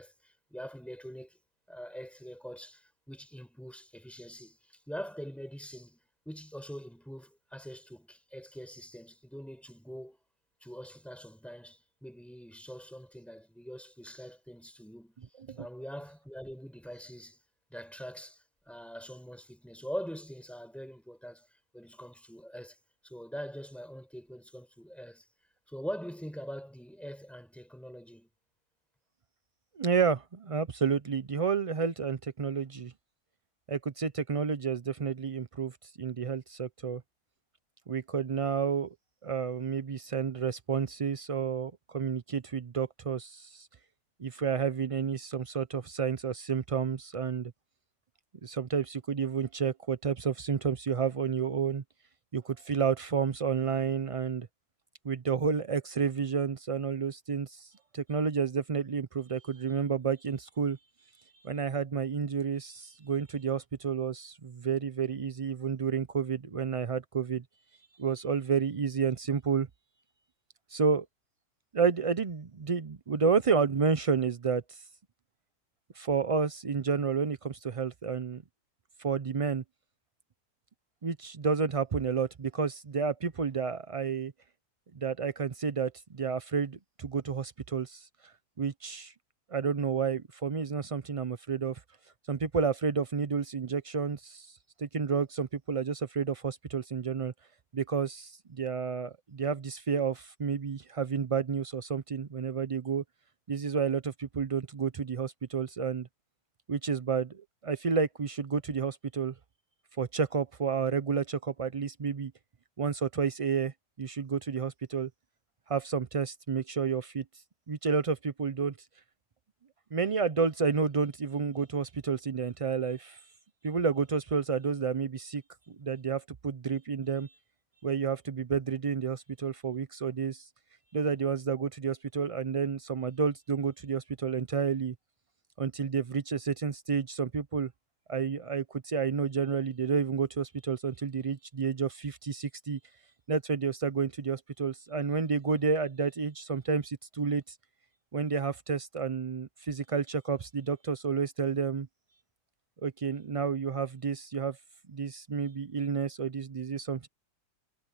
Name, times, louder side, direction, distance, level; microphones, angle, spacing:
voice 1, 0.0-1.4 1.7-10.2 10.6-15.2 15.6-17.4 17.7-21.5 21.7-22.8 23.0-25.3 25.7-28.3, equal, ahead, 6.3 m, -43 dB
voice 2, 29.8-32.9 33.7-37.0 37.9-38.9 39.2-43.7 44.2-47.5 48.4-51.8 52.3-54.5 55.0-60.8 61.4-67.4 68.0-69.7 70.7-71.1 71.7-74.8 76.0-78.4 79.0-79.6 81.0-84.3 84.9-88.1 88.6-89.1 89.5-91.8 92.3-97.3 97.7-103.0 103.5-106.1 106.7-109.3 110.0-112.3 112.8-113.7 114.0-115.1 115.7-117.2 117.7-118.7 119.9-123.2 123.6-127.3 127.8-130.5 130.9-134.9 135.6-137.7 138.1-142.8 143.3-147.6 148.1-151.9 152.8-154.6 154.9-157.1, right 6 dB, 65° right, 0.3 m, -30 dB
omnidirectional pair, 1.6 m